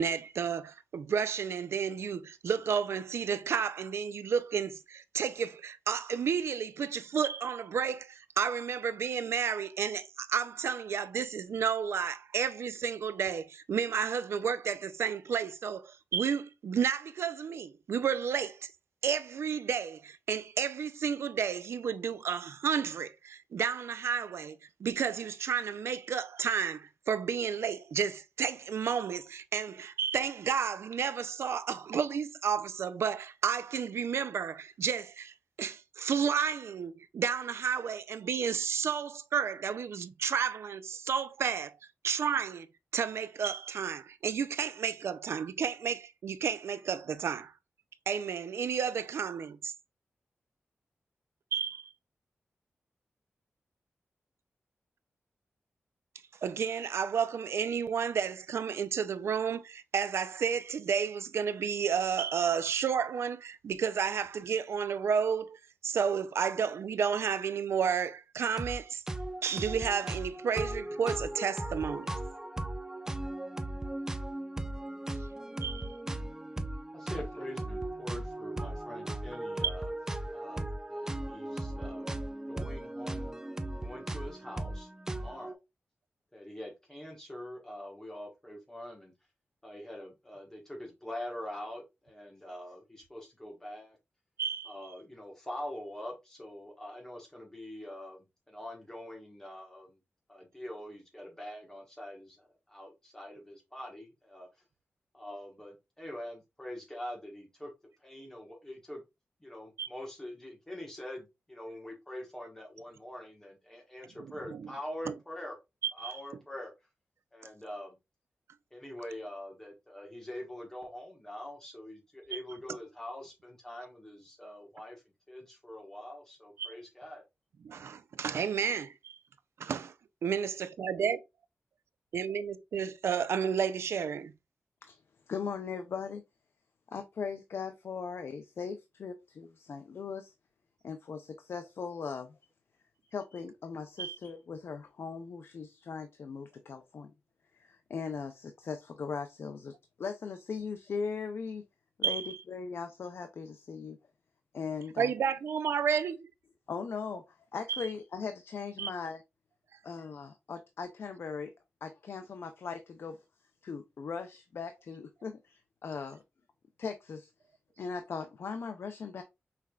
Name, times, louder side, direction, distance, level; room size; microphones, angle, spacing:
voice 1, 0.0-18.7 19.0-41.8 42.0-42.7 42.9-47.5 48.1-49.7 51.5-51.9 56.4-69.0 69.4-72.1 75.6-75.9 79.6-79.7 94.4-94.8 109.8-109.9 114.2-114.7 115.1-115.2 115.8-116.2 122.3-122.4 126.6-126.7 127.6-129.2 129.6-129.9 130.2-131.2 132.1-134.3 144.0-144.2 152.0-152.3 155.0-156.3 157.7-157.9 158.8-158.9, right 7 dB, 85° right, 0.4 m, -32 dB
Happy Quirky Loop, 68.6-68.8 69.1-85.5, right 1 dB, 15° right, 0.4 m, -37 dB
voice 2, 76.9-79.9 80.3-82.2 82.5-83.4 83.8-85.6 86.3-89.1 89.6-94.0 94.7-98.2 98.5-100.0 100.3-104.5 105.1-107.7 108.0-109.0 109.4-115.5 115.9-116.7 117.3-118.0 118.7-125.0 125.3-127.2, left 1 dB, 10° left, 1.4 m, -44 dB
voice 3, 135.3-136.2 136.9-140.3 140.8-142.4 143.1-147.1 147.5-149.7 150.0-151.6 152.0-154.0 154.5-155.1 155.7-155.8 156.7-159.2 159.8-161.5 161.8-163.2 163.6-166.2 166.8-167.3 167.8-169.2, left 5 dB, 65° left, 0.5 m, -39 dB
5.7 x 3.3 x 2.3 m
wide cardioid pair, 110°, 4 cm